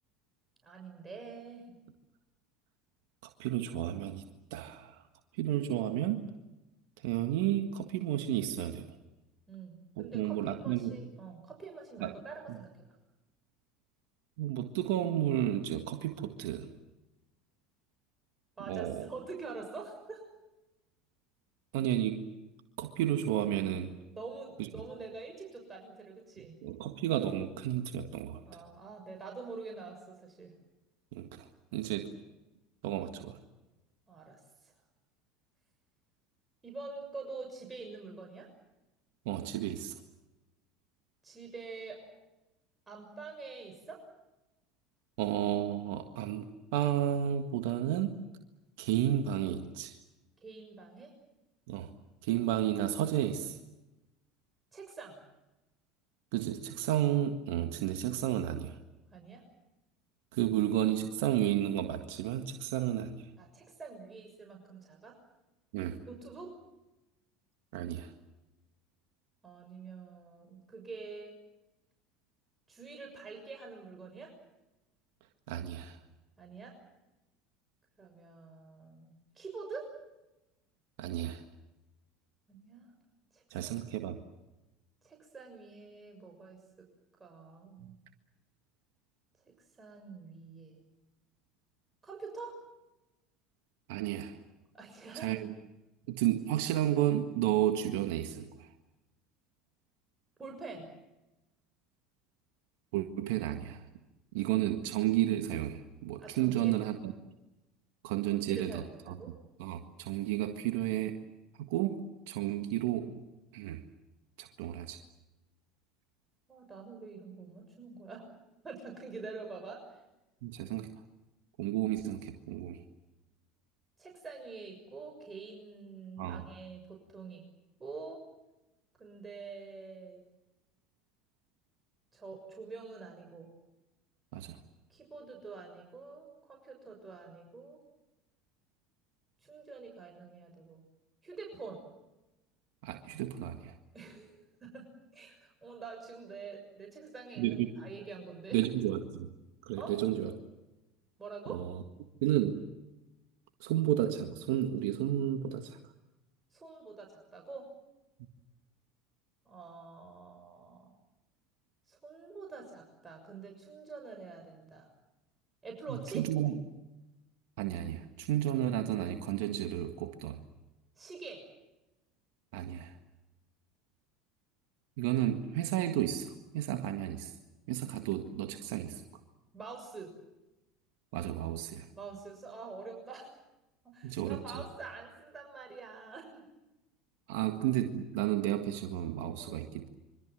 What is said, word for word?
아닌데. 커피를 좋아하면 있다. 커피를 좋아하면 당연히 커피 머신이 있어야 되고. 음. 근데 보통 뭐 커피 라떼는, 머신, 어, 커피 머신 말고 라- 다른 거 생각해봐. 뭐 뜨거운 물, 이제 커피포트, 맞았어. 뭐, 어떻게 알았어? 아니, 아니, 커피를 좋아하면은, 너무, 그죠? 너무 내가 일찍 줬다, 힌트를, 그치? 커피가 너무 큰 힌트였던 것 아, 같아. 아, 네, 나도 모르게 나왔어, 사실. 그러니까, 이제, 너가 맞춰봐. 어, 알았어. 이번 거도 집에 있는 물건이야? 어, 집에 있어. 집에 안방에 있어? 어, 안방보다는 개인 방에 있지. 개인 방에? 어, 개인 방이나 서재에 있어. 책상. 그치? 책상, 응, 근데 책상은 아니야. 아니야? 그 물건이 책상 위에 있는 건 맞지만 책상은 아니야. 아, 책상 위에 있을 만큼 작아? 응, 노트북? 아니야. 어, 아니면 그게 주위를 밝게 하는 물건이야? 아니야. 아니야? 그러면 키보드? 아니야. 아니야? 잘 책상, 생각해봐. 책상 위에 뭐가 있을까? 책상 위에 컴퓨터? 아니야. 아니야? 잘, 하여튼 확실한 건 너 주변에 있을 거야. 볼펜. 볼펜 아니야. 이거는 전기를 사용해. 뭐 아, 충전을 전기? 하든 전기를 건전지를 사용을 넣던 한다고? 어, 전기가 필요해 하고 전기로 음, 작동을 하지. 어, 나는 왜 이런 거 못 맞추는 거야? 잠깐 기다려봐봐. 잘 생각해봐. 곰곰이 생각해봐. 곰곰이. 책상 위에 있고 개인 어, 방에 보통 있고 근데 저 조명은 아니고 맞아. 키보드도 아니고 컴퓨터도 아니고 충전이 가능해야 되고 휴대폰. 아, 휴대폰 아니야. 어, 나 지금 내, 내 책상에 뇌, 있는 거 다 얘기한 건데. 뇌, 뇌전지 왔지. 그래, 어? 뇌전지 왔 뭐라고? 어, 이는 손보다 작아. 손, 우리 손보다 작아. 손보다 작다고? 어, 손보다 작다. 근데 충전을 해야 된다. 애플워치? 충전, 아니, 아니야. 충전을 하든 아니 건전지를 꼽던. 시계. 아니야. 이거는 회사에도 있어. 회사 가면 있어. 회사 가도 너 책상에 있을 거야. 마우스. 맞아, 마우스야. 마우스. 아, 어렵다. 진짜 나 어렵지. 마우스 안 쓴단 말이야. 아, 근데 나는 내 앞에 지금 마우스가 있긴 해.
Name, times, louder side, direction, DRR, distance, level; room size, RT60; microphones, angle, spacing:
voice 1, 0.6-1.8 9.5-12.7 18.6-20.2 24.1-26.6 28.5-30.6 34.1-34.7 36.6-38.5 41.2-42.1 42.9-44.0 50.4-51.1 54.7-55.2 59.1-59.4 60.4-60.6 63.4-65.2 66.1-66.5 69.4-71.4 72.7-74.3 76.4-76.8 78.0-79.9 82.5-82.9 83.3-83.7 85.0-86.9 87.2-88.0 89.5-90.8 92.0-92.5 94.7-95.3 100.4-100.9 106.2-106.8 108.3-109.3 116.5-118.3 118.6-120.0 124.0-127.5 127.8-128.2 129.0-130.2 132.1-133.5 134.9-137.8 139.4-140.9 141.2-141.8 143.9-144.9 145.1-148.6 149.8-150.0 151.2-151.6 156.5-157.7 159.4-160.9 161.9-164.9 165.6-166.3 171.0-171.4 179.5-180.1 182.0-183.4 183.8-186.4 189.4-189.7, right 4 dB, 25° right, 2 dB, 6.6 m, -46 dB
voice 2, 3.2-4.2 4.5-5.0 5.3-6.2 7.0-9.0 10.0-11.0 12.0-12.1 12.5-12.6 14.4-16.7 18.7-19.1 21.7-22.3 22.8-23.9 24.6-24.7 26.6-28.4 31.1-31.5 31.7-32.1 32.8-33.4 39.2-40.0 45.2-48.2 48.8-50.0 51.7-51.9 52.2-53.6 56.3-58.7 60.3-63.1 65.7-66.0 67.7-68.1 75.5-76.0 81.0-81.4 83.5-84.2 93.9-94.4 95.1-95.4 96.1-98.7 102.9-103.8 104.3-107.1 108.0-109.2 109.6-111.2 111.6-113.2 113.5-113.8 114.4-115.0 120.4-120.9 121.6-122.8 126.2-126.4 134.3-134.6 142.8-143.7 147.4-147.7 148.5-149.3 149.6-150.3 151.5-151.8 152.2-152.6 153.6-155.8 165.9-166.6 167.6-170.4 172.5-172.9 175.0-177.3 177.7-179.0 181.1-181.9 184.0-184.6 187.3-189.9, right 12 dB, 70° right, 6 dB, 1.7 m, -32 dB
26.0 x 25.0 x 7.7 m, 1.0 s
hypercardioid pair, 80°, 0 cm